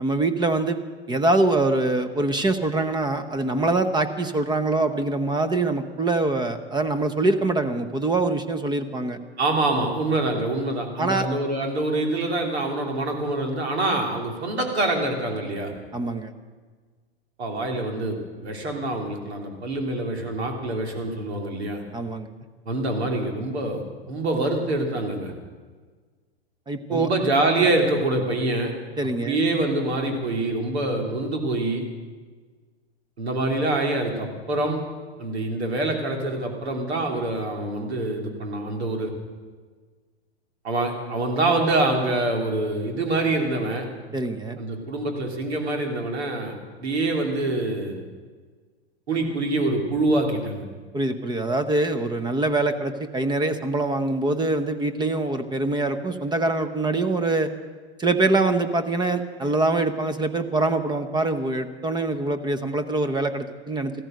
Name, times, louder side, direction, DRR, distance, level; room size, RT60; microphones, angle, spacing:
voice 1, 0.0-0.8 1.1-9.2 11.0-11.3 15.9-16.3 21.9-22.3 26.7-27.1 29.0-29.4 44.1-44.6 50.9-57.5 58.0-63.9, right 2 dB, 15° right, 11 dB, 0.9 m, -24 dB
voice 2, 9.4-15.7 17.4-21.8 22.7-25.3 26.9-28.7 29.2-31.8 33.2-34.8 35.2-39.1 40.6-43.9 44.6-48.0 49.1-50.6, right 2 dB, 75° right, 3 dB, 3.1 m, -25 dB
15.0 x 13.5 x 6.5 m, 1.5 s
hypercardioid pair, 105°, 32 cm